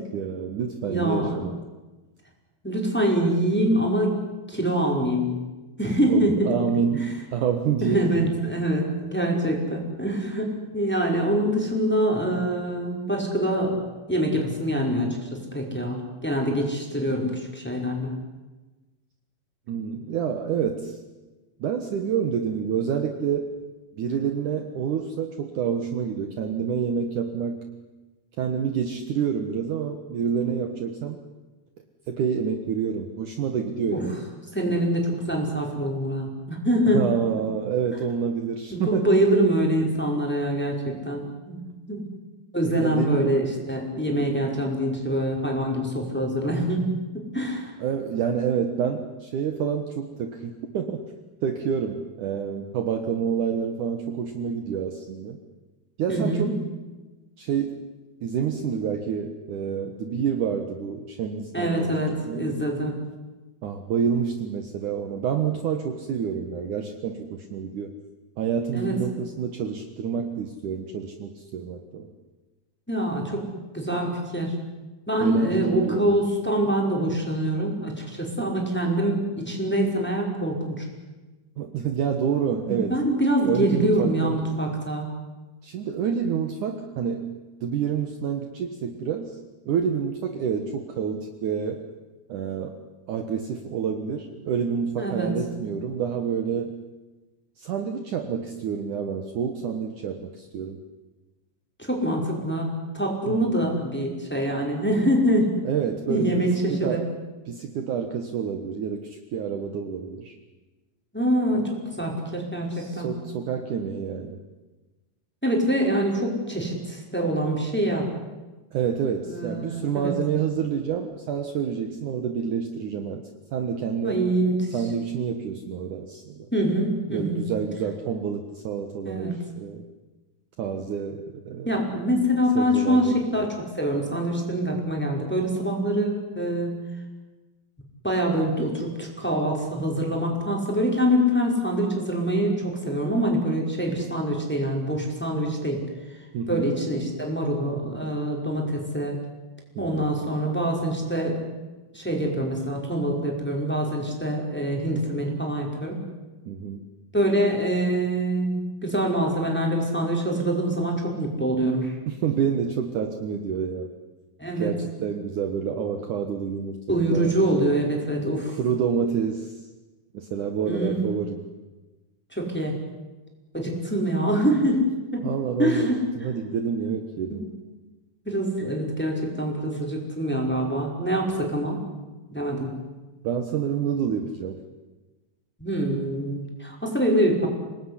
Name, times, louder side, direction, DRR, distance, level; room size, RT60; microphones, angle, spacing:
voice 1, 0.1-1.6 6.1-8.3 19.7-21.0 21.6-23.5 24.0-27.6 28.4-31.2 32.1-34.2 36.9-39.1 42.8-43.3 47.8-51.0 51.4-55.4 56.0-56.5 57.4-57.8 58.2-61.9 62.2-62.6 63.6-67.9 68.4-72.1 75.2-76.1 78.4-78.5 81.6-83.0 83.4-84.4 85.6-87.3 87.6-89.4 89.7-91.8 92.3-92.7 93.1-96.7 97.6-100.8 103.3-103.6 105.6-107.0 107.5-110.4 111.6-111.7 112.7-114.4 118.7-123.2 123.5-124.2 124.7-126.5 127.1-129.8 130.6-131.7 132.6-133.2 146.3-146.7 149.8-150.1 156.5-156.8 162.1-163.9 164.6-167.4 168.5-169.5 170.1-171.4 175.2-177.5 183.2-184.6, right 7 dB, 60° right, 5 dB, 2.7 m, -28 dB
voice 2, 0.9-1.4 2.6-4.1 4.5-5.3 5.8-6.5 7.0-7.1 7.8-13.8 14.1-18.1 33.9-34.0 34.5-37.0 38.7-41.6 41.9-42.1 42.5-46.9 47.3-47.7 56.1-56.5 61.5-63.0 68.7-69.0 72.9-74.5 75.1-80.8 82.9-85.1 95.0-95.4 101.8-105.5 106.1-107.0 111.1-113.1 115.4-118.1 119.2-120.1 124.0-124.8 126.5-127.5 129.0-129.4 131.6-136.8 138.0-145.8 146.5-149.1 149.8-151.4 151.9-156.0 157.1-161.9 164.4-164.8 166.9-168.6 170.6-171.0 172.3-172.8 173.5-174.8 175.1-175.3 175.6-176.0 177.3-177.4 178.2-181.8 182.3-182.7 185.6-187.5, right 1 dB, 5° left, -1 dB, 5.1 m, -25 dB
28.0 x 19.5 x 9.9 m, 1.2 s
omnidirectional pair, 4.4 m